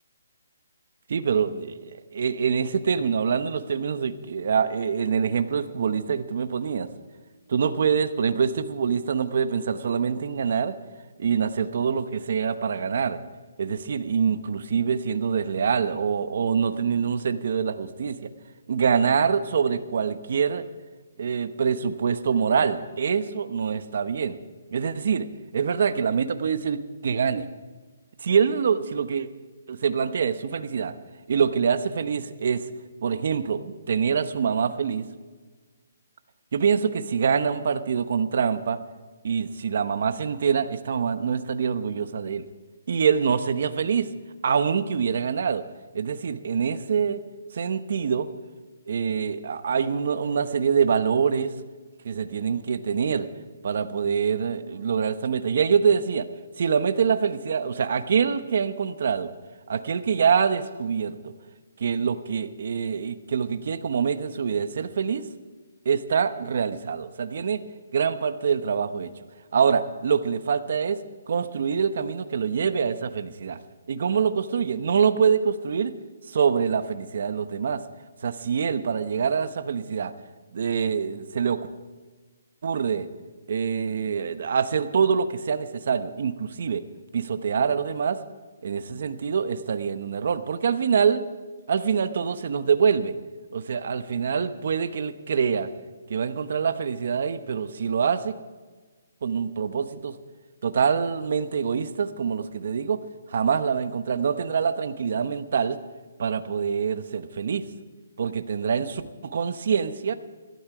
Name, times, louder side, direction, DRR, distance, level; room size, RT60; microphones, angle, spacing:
voice 1, 1.1-6.9 7.5-10.7 11.2-13.2 13.6-18.3 18.7-20.6 21.2-24.4 24.7-25.3 25.5-27.5 28.2-29.3 29.7-30.9 31.3-32.6 33.0-35.0 36.5-38.8 39.2-42.4 42.9-44.1 44.4-45.6 45.9-47.2 47.5-48.3 48.9-51.5 52.0-53.3 53.6-56.2 56.6-59.3 59.7-61.3 61.8-65.2 65.8-67.6 67.9-69.1 69.5-71.0 71.3-73.6 73.9-75.9 76.3-77.8 78.2-80.1 80.5-81.6 82.6-83.1 83.5-86.8 87.1-88.2 88.6-91.2 91.7-93.1 93.5-95.7 96.1-98.3 99.2-100.1 100.6-103.0 103.3-105.8 106.2-107.6 108.2-110.1, right 6 dB, 55° right, 11 dB, 0.8 m, -25 dB
17.5 x 12.5 x 4.9 m, 1.4 s
hypercardioid pair, 170°, 0 cm